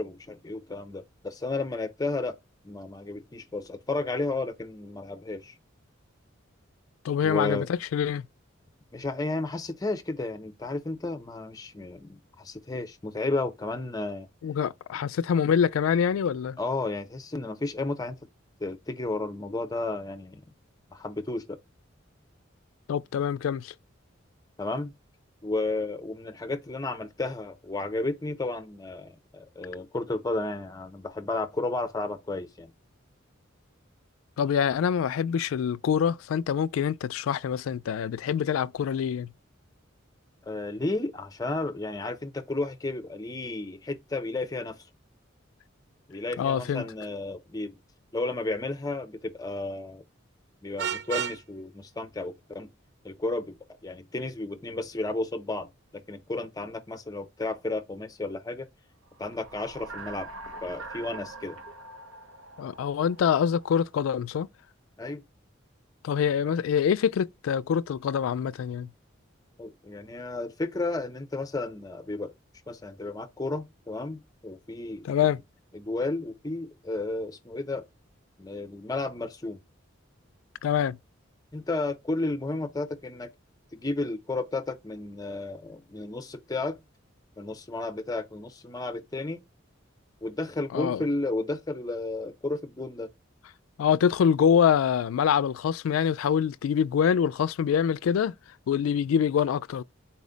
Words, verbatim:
ومش عارف ايه والكلام ده، بس انا لما لعبتها لا، ما, ما عجبتنيش خالص. اتفرج عليها اه لكن ما العبهاش. طب هي ما ومش عجبتكش ليه؟ ع- يعني ما حسيتهاش كده، يعني انت عارف انت ما مش ما حسيتهاش متعبة، وكمان وجا- حسيتها مملة كمان يعني ولا؟ اه يعني تحس ان ما فيش اي متعة انت ت- تجري ورا الموضوع ده يعني. ما حبيتوش لا. طب تمام كمل. تمام. و... ومن الحاجات اللي انا عملتها وعجبتني طبعا آه، آه، كرة القدم. يعني انا بحب العب كورة، بعرف العبها كويس يعني. طب يعني انا ما بحبش الكورة، فانت ممكن انت تشرح لي مثلا انت بتحب تلعب كورة ليه يعني؟ آه ليه؟ عشان يعني عارف انت كل واحد كده بيبقى ليه حتة بيلاقي فيها نفسه. بيلاقي فيها اه مثلا فهمتك. آه، بي... لو لما بيعملها بتبقى بيبقى متونس ومستمتع والكلام. الكورة بيبقى يعني التنس بيبقوا اتنين بس بيلعبوا قصاد بعض، لكن الكورة انت عندك مثلا لو بتلعب فرقة خماسي ولا حاجة، انت عندك عشرة في الملعب، ففي ونس كده. هو انت قصدك كرة قدم صح؟ ايوه. طب هي مس- هي ايه فكرة كرة القدم عامة يعني؟ يعني هي الفكرة إن أنت مثلا بيبقى مش مثلا أنت بيبقى معاك كورة تمام، وفي تمام. إجوال، وفي آه اسمه إيه ده، الملعب مرسوم. تمام. أنت كل المهمة بتاعتك إنك تجيب الكرة بتاعتك من آه من النص بتاعك، من نص الملعب بتاعك لنص الملعب التاني، وتدخل جول في اه ال... وتدخل آه، الكرة في الجول ده. اه تدخل جوه ملعب الخصم يعني وتحاول تجيب اجوان، والخصم بيعمل كده واللي بيجيب اجوان اكتر.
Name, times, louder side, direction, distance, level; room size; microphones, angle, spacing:
voice 1, 0.0-2.4 2.6-5.6 7.2-7.7 8.9-14.3 16.6-18.2 18.6-20.4 20.9-21.6 24.6-24.9 25.4-32.7 40.4-44.8 46.1-47.8 48.1-50.0 50.6-52.7 53.0-53.6 53.8-58.7 59.2-60.3 60.6-61.6 65.0-65.2 69.6-72.3 72.7-75.3 75.7-77.8 78.4-79.6 81.5-83.3 83.7-86.8 87.4-89.4 90.2-93.1, left 2 dB, 20° left, 0.5 m, -32 dB
voice 2, 7.0-8.2 14.4-16.6 22.9-23.7 34.4-39.3 46.4-46.8 62.6-64.5 66.0-68.9 75.0-75.4 80.6-81.0 90.7-91.0 93.8-98.3 98.7-99.8, left 8 dB, 85° left, 0.3 m, -25 dB
Vehicle horn car horn honking, 50.8-51.4, right 8 dB, 55° right, 0.4 m, -30 dB
sound 1, 59.1-63.8, right 3 dB, 80° right, 1.1 m, -44 dB
4.2 x 2.0 x 3.8 m
head